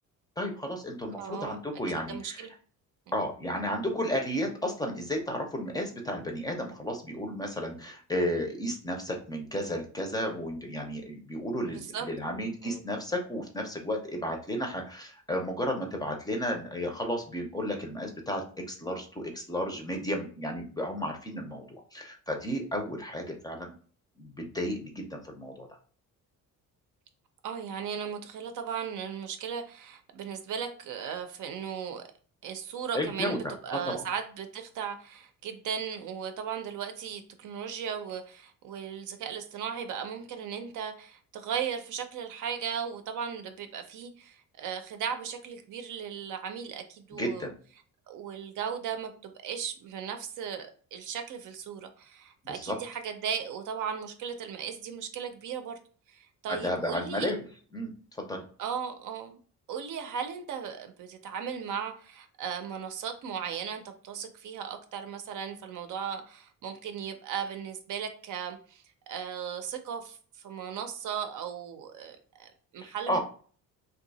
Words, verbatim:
طيب خلاص أنتم المفروض آه، عندكم أكيد ده يعني مشكلة. إمم. آه، يعني عندكم الآليات أصلًا إزاي تعرفوا المقاس بتاع البني آدم، خلاص بيقول مثلًا آآ، قيس نَفْسك من كذا لكذا، وأنت يعني بيقولوا لل بالضبط. للعميل قيس إمم. نَفْسك، وفي نَفْس الوقت ابعت لنا ح آآ، مجرد ما تبعت لنا ن خلاص بنقول لك المقاس بتاعك إكس لارج تو إكس لارج medium يعني ب هم عارفين الموضوع، فدي أول حاجة فعلًا بتضايقني جدًا في الموضوع ده. آه، يعني أنا متخيّلة طبعًا المشكلة بالنسبة لك آآ في إنه الصورة كمان الجودة، آه بتبقى طبعًا. ساعات بتخدع جدًا، وطبعًا دلوقتي التكنولوجيا و والذكاء الاصطناعي بقى ممكن إن أنت تغيّر في شكل الحاجة، وطبعًا ده بيبقى في آآ خداع بشكل كبير للعميل أكيد و جدًا، والجودة ما بتبقاش بنفس الشكل في الصورة، فأكيد دي بالضبط. حاجة تضايق، وطبعًا مشكلة المقاس دي مشكلة كبيرة برضه. ده طيب بقى قُل لي الملابس. إمم، اتفضلي. آه، آه. قُل لي هل أنت ب بتتعامل مع آآ منصات معيّنة أنت بتثق فيها أكتر مثلًا، فالموضوع ممكن يبقى بالنسبة لك آآ ثقة ف في منصة أو آآ محل م آه.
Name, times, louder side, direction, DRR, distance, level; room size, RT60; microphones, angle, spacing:
voice 1, 0.4-2.5 3.1-23.8 24.2-25.7 32.9-34.0 47.1-47.6 52.4-52.8 56.5-57.4 57.7-58.4 72.8-73.2, equal, 10° left, 2 dB, 0.5 m, -33 dB
voice 2, 1.1-1.6 2.1-2.5 11.7-12.1 12.6-12.9 27.4-32.0 32.4-47.5 48.1-55.8 56.1-57.3 58.6-59.4 59.7-68.8 69.1-73.2, right 7 dB, 65° right, 7 dB, 0.6 m, -37 dB
2.7 x 2.3 x 4.0 m, 0.43 s
cardioid pair, 150°, 33 cm